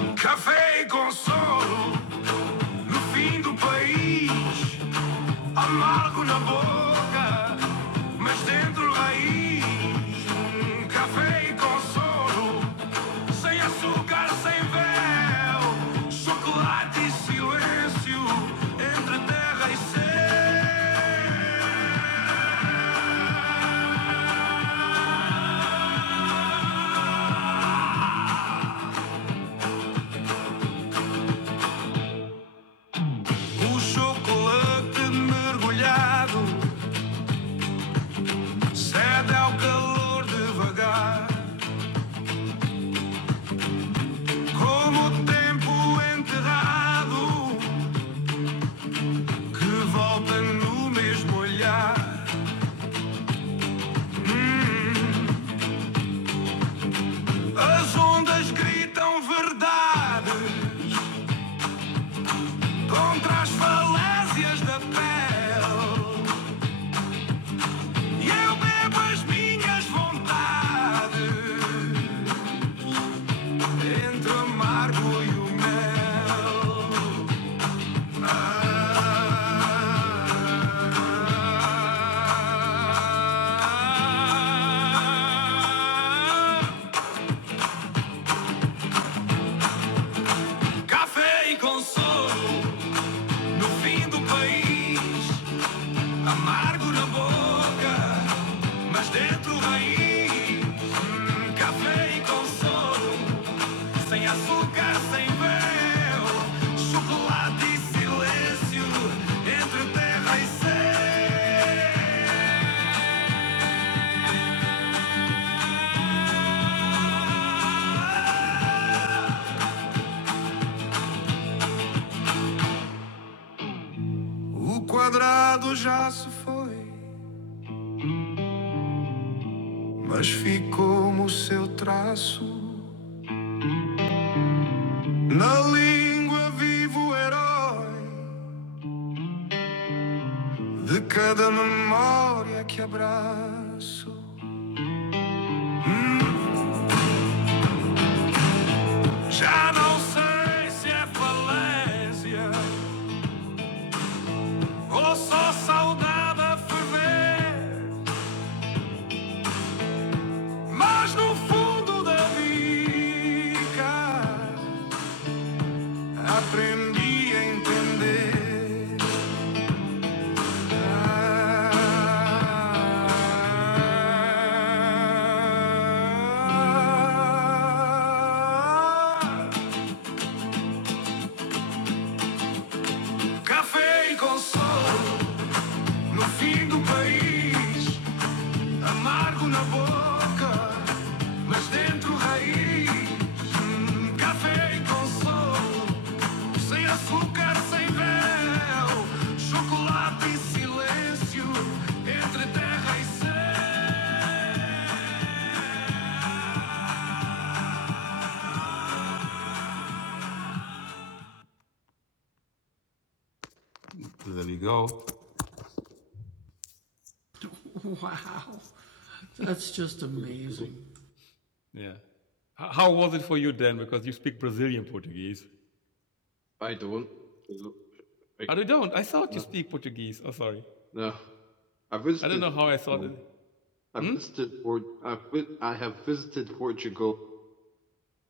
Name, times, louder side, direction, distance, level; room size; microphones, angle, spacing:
voice 1, 0.0-211.4 213.9-214.9 215.6-215.7 219.4-219.5 221.7-222.0 222.6-225.4 228.5-230.6 232.2-233.2 234.0-234.2, left 5 dB, 85° left, 0.9 m, -25 dB
voice 2, 217.8-218.6 219.1-220.7, right 3 dB, 55° right, 1.5 m, -35 dB
voice 3, 220.1-220.7 226.6-227.1 227.5-227.7 228.4-228.5 229.3-229.4 230.9-231.3 231.9-232.4 232.9-233.1 233.9-237.1, equal, 5° right, 1.6 m, -33 dB
24.5 x 24.0 x 7.8 m
head